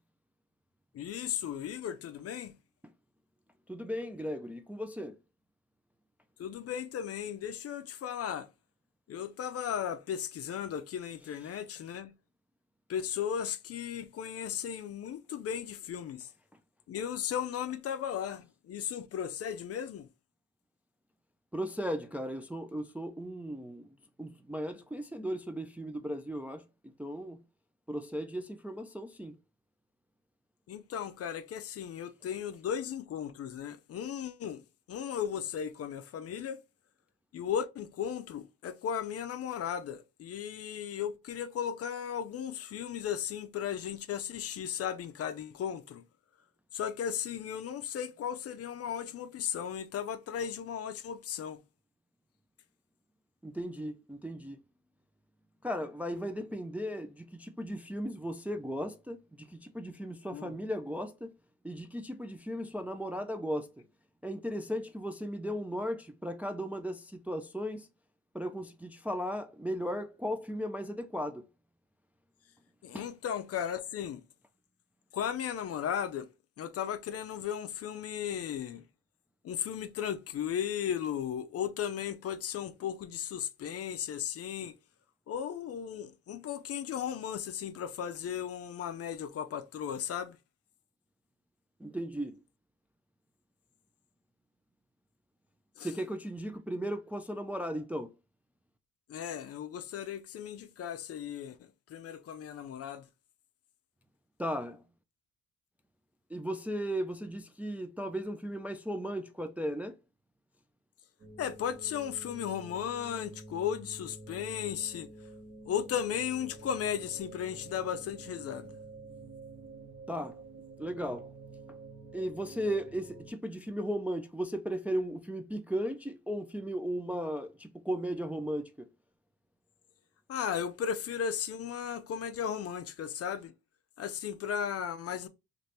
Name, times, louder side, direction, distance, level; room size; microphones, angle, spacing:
voice 1, 0.9-2.5 6.4-8.5 9.1-12.1 12.9-16.3 16.9-20.1 30.7-34.6 34.9-36.6 37.3-46.1 46.7-51.6 60.3-60.5 72.8-74.2 75.1-76.3 76.6-78.9 79.4-84.7 85.3-90.4 95.8-95.9 99.1-101.6 101.9-103.0 111.4-115.1 115.6-118.8 130.3-133.5 134.0-135.3, left 9 dB, 50° left, 0.5 m, -36 dB
voice 2, 3.7-5.2 21.5-26.6 27.0-27.4 27.9-29.3 53.4-54.6 55.6-61.3 61.6-63.7 64.2-67.9 68.3-71.4 72.9-73.1 91.8-92.4 95.8-98.1 104.4-104.8 106.3-110.0 120.1-120.4 120.8-121.3 122.1-128.9, equal, 5° right, 0.3 m, -36 dB
sound 1, 111.2-123.3, right 2 dB, 35° right, 0.9 m, -49 dB
2.7 x 2.6 x 3.2 m
cardioid pair, 90°, 30 cm